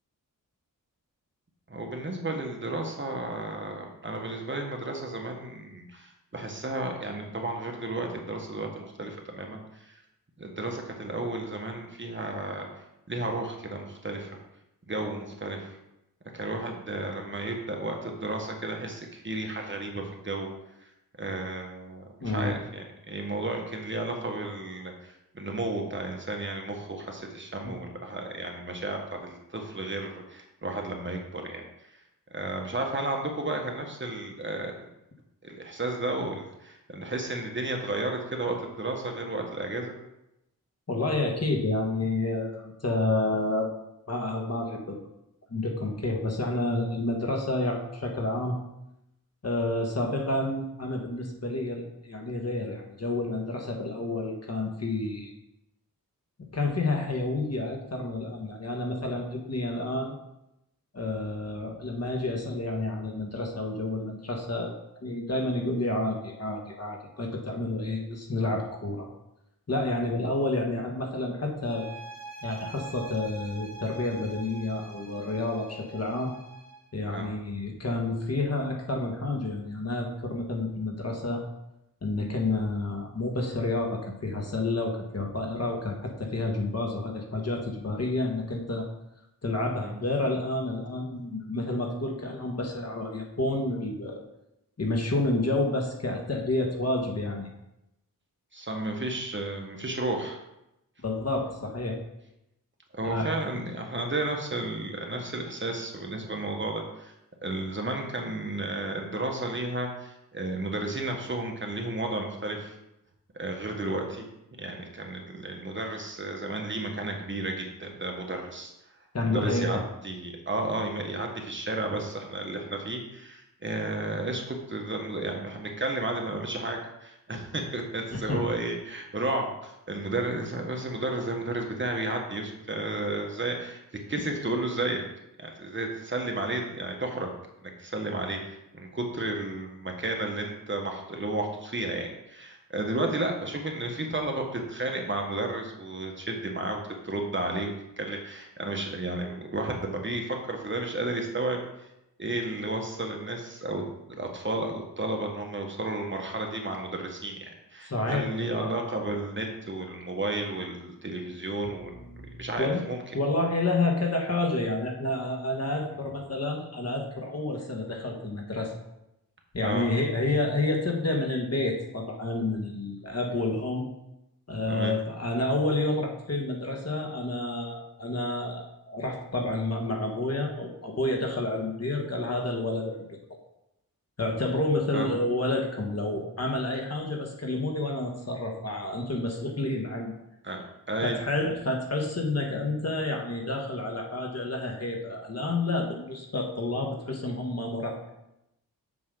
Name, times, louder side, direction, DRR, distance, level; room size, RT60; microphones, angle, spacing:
voice 1, 1.7-10.0 10.4-12.7 13.1-14.3 14.9-15.8 16.3-20.5 20.8-20.9 21.2-31.7 32.3-34.7 35.4-40.0 77.1-77.3 89.8-90.0 98.5-100.4 102.9-107.1 107.4-112.7 113.4-114.3 114.6-118.7 119.2-133.8 134.1-135.0 135.4-137.3 137.6-151.6 152.2-153.8 154.1-161.9 162.4-163.0 169.6-169.9 174.7-174.9 184.9-185.1 190.4-190.6 190.9-191.2, right 2 dB, 35° right, 2 dB, 1.4 m, -33 dB
voice 2, 22.2-22.5 27.6-27.7 40.9-43.7 44.1-45.0 45.5-48.5 49.4-55.3 56.5-60.2 60.9-64.7 65.0-69.0 69.7-71.9 72.4-76.3 76.9-81.4 82.0-88.9 89.4-94.2 94.8-97.5 101.0-102.0 103.0-103.3 119.1-119.8 128.1-128.4 157.8-158.7 161.9-162.8 163.1-168.7 169.5-173.8 174.5-183.1 184.2-190.2 191.0-198.1, left 2 dB, 45° left, 1 dB, 1.6 m, -29 dB
sound 1, 71.6-76.9, right 3 dB, 25° left, 2.0 m, -44 dB
7.5 x 7.1 x 3.9 m, 0.86 s
wide cardioid pair, 75°, 35 cm